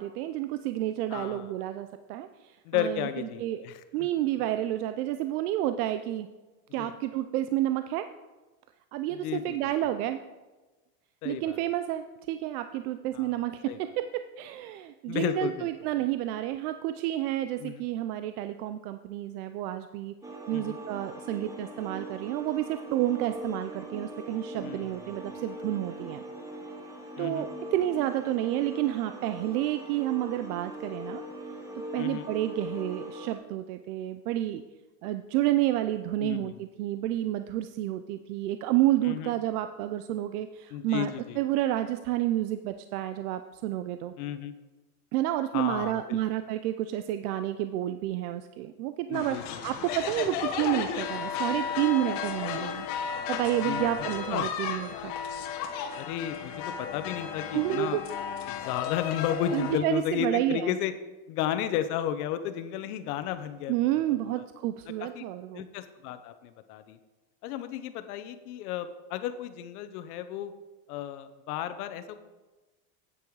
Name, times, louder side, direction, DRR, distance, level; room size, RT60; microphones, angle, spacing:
voice 1, 0.0-3.6 3.9-6.3 6.7-8.1 8.9-10.2 11.2-20.1 20.5-26.2 27.2-31.2 31.9-34.6 35.0-44.1 45.1-52.9 53.3-55.1 57.5-58.0 59.5-60.7 63.7-65.7, right 14 dB, 85° right, 10 dB, 0.6 m, -30 dB
voice 2, 1.1-1.5 2.6-3.8 6.8-6.9 9.2-9.6 11.2-11.6 13.1-13.4 13.7-13.8 15.1-15.7 17.6-17.8 20.5-20.8 24.6-25.2 27.2-27.5 32.0-32.3 36.2-36.6 39.0-39.3 40.7-41.4 44.2-44.5 45.5-46.2 49.1-49.6 53.6-53.9 54.3-54.5 56.0-58.0 58.5-60.9 61.3-63.7 64.2-64.4 65.0-65.2 65.5-67.0 67.4-70.5 70.9-72.2, left 10 dB, 80° left, 11 dB, 1.0 m, -33 dB
sound 1, 20.2-33.4, right 1 dB, 5° right, 1.0 m, -41 dB
sound 2, 49.1-59.7, left 8 dB, 60° left, 1.4 m, -34 dB
9.0 x 8.5 x 4.8 m, 1.2 s
supercardioid pair, 150°, 44 cm